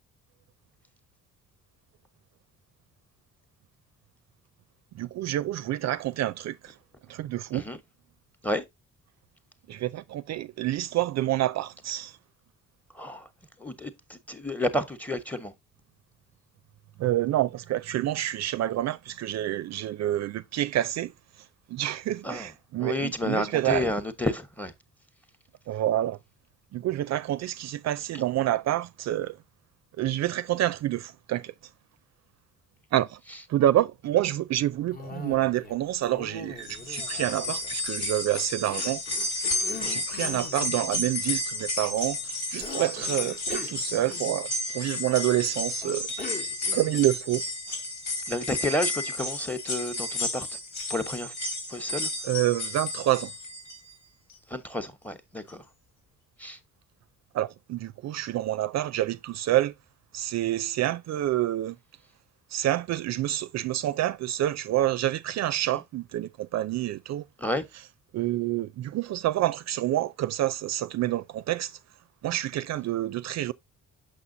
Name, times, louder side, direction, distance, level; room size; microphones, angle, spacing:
voice 1, 5.0-6.7 7.1-7.7 9.7-12.1 17.0-21.1 21.7-23.8 25.7-26.2 26.7-29.3 30.0-31.5 32.9-33.2 33.5-39.0 39.9-44.5 44.7-46.1 46.7-47.4 52.2-53.3 57.3-59.7 60.1-61.8 62.5-67.2 68.1-71.7 72.2-73.5, right 13 dB, 60° right, 0.4 m, -28 dB
voice 2, 12.9-13.3 13.6-15.5 22.2-22.5 22.8-24.7 28.1-28.2 39.8-40.1 48.3-50.6 50.9-51.3 51.7-52.1 54.5-55.6 56.4-56.6 65.7-65.8 67.4-67.6, left 1 dB, 5° left, 1.0 m, -31 dB
Cough, 34.9-35.8 36.0-38.1 38.6-40.6 42.6-44.6 45.8-47.1, left 3 dB, 30° left, 1.1 m, -42 dB
sound 1, 36.6-53.9 54.3-54.4 55.5-55.6, left 2 dB, 80° left, 2.6 m, -32 dB
6.6 x 5.8 x 2.6 m
cardioid pair, 90°, 30 cm